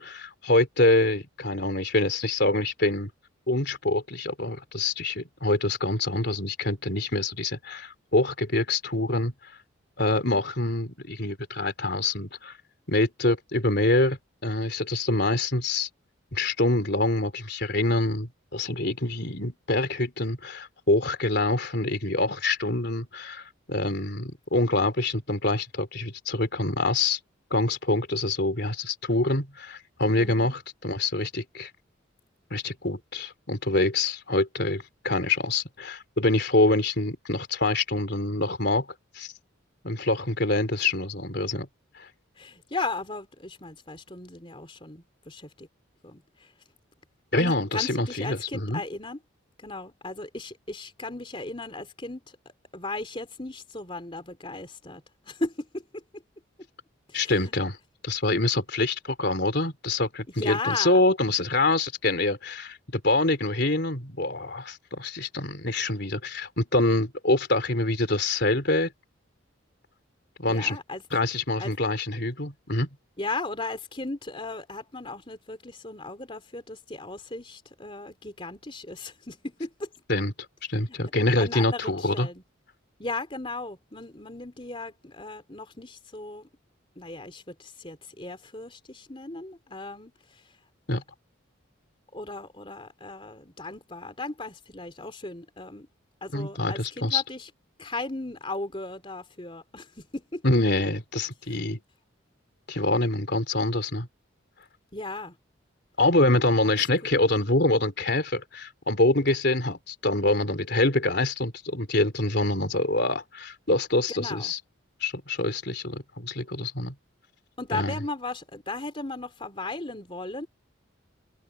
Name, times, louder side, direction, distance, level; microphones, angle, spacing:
voice 1, 0.0-3.1 3.5-9.3 10.0-12.6 12.9-15.9 16.3-27.2 27.5-31.7 32.5-38.9 39.2-39.3 39.8-41.7 47.3-48.8 57.1-57.8 58.0-68.9 70.4-70.8 71.1-72.9 80.1-80.3 80.7-82.3 90.9-91.0 96.3-97.2 100.4-101.8 102.7-104.1 106.0-114.6 115.0-116.9 117.7-118.0, left 2 dB, 55° left, 3.9 m, -25 dB
voice 2, 30.2-30.5 40.8-40.9 42.4-45.7 46.0-46.5 47.4-49.2 49.6-52.4 52.7-55.0 55.3-56.2 57.1-57.5 60.4-61.1 70.5-71.0 71.6-71.7 73.2-79.9 80.9-81.0 81.4-82.4 83.0-86.5 87.0-90.4 92.1-95.9 96.2-97.5 97.8-100.4 101.5-101.6 104.9-105.3 107.1-107.2 114.1-114.5 117.6-120.5, left 2 dB, 25° left, 3.3 m, -36 dB
head